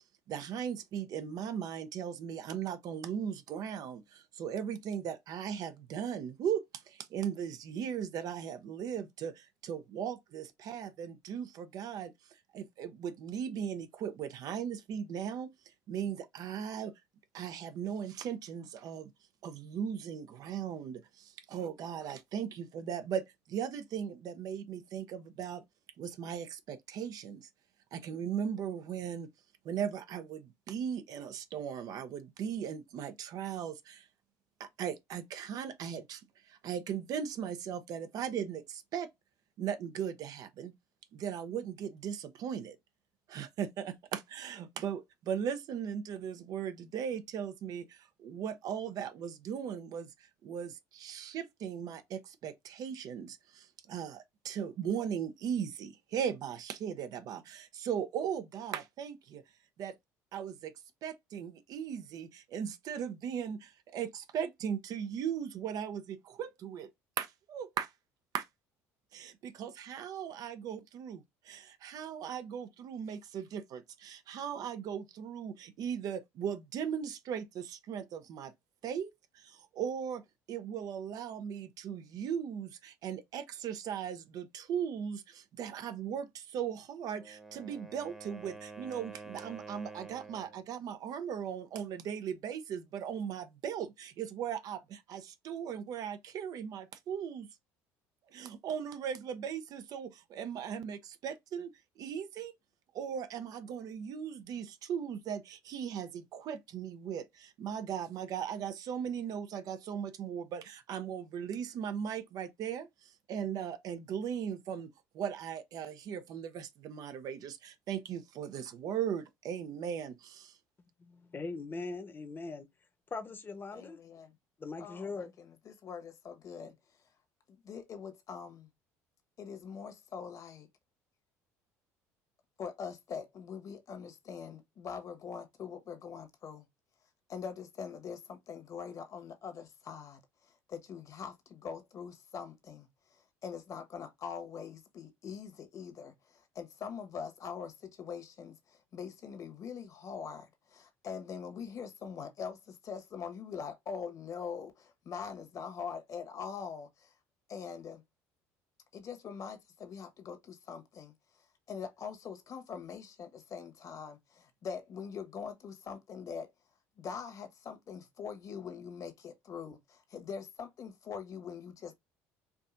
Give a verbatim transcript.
The hinds feet in my mind tells me I'm not going to lose ground. So everything that I have done whew, in these years that I have lived to, to walk this path and do for God, if, if- with me being equipped with hinds feet now, means I I have no intentions of of losing ground. Oh God, I thank you for that. But the other thing that made me think of about was my expectations. I can remember when whenever I would be in a storm, I would be in my trials, I I kind I had I had convinced myself that if I didn't expect nothing good to happen, then I wouldn't get disappointed. but but listening to this word today tells me what all that was doing was was shifting my expectations uh to wanting easy. Hey, ba, shit, da, da, ba. So, oh God, thank you that I was expecting easy instead of being expecting to use what I was equipped with. Because how I go through, how I go through makes a difference. How I go through either will demonstrate the strength of my faith, or it will allow me to use and exercise the tools that I've worked so hard to be belted with. You know, I'm, I'm, I got my I got my armor on on a daily basis, but on my belt is where I, I store and where I carry my tools on a regular basis. So am I am I expecting easy, or am I going to use these tools that he has equipped me with? My God, my God, I got so many notes. I got so much more, but I'm going to release my mic right there and uh, and glean from what I uh, hear from the rest of the moderators. Thank you for this word. Amen. Amen. Amen. Prophetess Yolanda, Amen. the mic is Oh my yours. goodness, this word is so good. Th- It was um, it is more so like for us that when we understand why we're going through what we're going through, and understand that there's something greater on the other side, that you have to go through something, and it's not going to always be easy either. And some of us, our situations may seem to be really hard. And then when we hear someone else's testimony, you be like, oh no, mine is not hard at all. And uh, it just reminds us that we have to go through something. And it also is confirmation at the same time that when you're going through something, that God had something for you when you make it through. There's something for you when you just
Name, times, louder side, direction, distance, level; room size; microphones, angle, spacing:
voice 1, 0.3-12.1 12.5-15.5 15.9-16.9 17.3-19.1 19.4-25.6 26.0-27.5 27.9-29.3 29.6-34.1 34.6-36.2 36.5-39.1 39.6-40.7 41.1-42.8 43.3-59.4 59.8-60.0 60.3-60.7 61.0-66.9 67.2-67.9 68.3-68.5 69.1-78.5 78.8-80.2 80.5-97.5 98.3-102.5 102.9-114.9 115.1-120.6, right 8 dB, 55° right, 0.6 m, -38 dB
Wind instrument woodwind instrument, 87.0-90.6, right 3 dB, 5° right, 0.9 m, -48 dB
voice 2, 121.0-122.7 123.1-124.0 124.6-125.3, left 3 dB, 30° left, 0.9 m, -40 dB
voice 3, 123.7-124.4 124.8-126.7 127.6-128.7 129.4-130.7 132.6-136.6 137.3-142.9 143.4-157.1 157.5-158.0 158.9-161.1 161.7-166.5 167.0-171.9, left 6 dB, 50° left, 1.2 m, -43 dB
4.6 x 2.5 x 2.5 m
supercardioid pair, 80°, 7 cm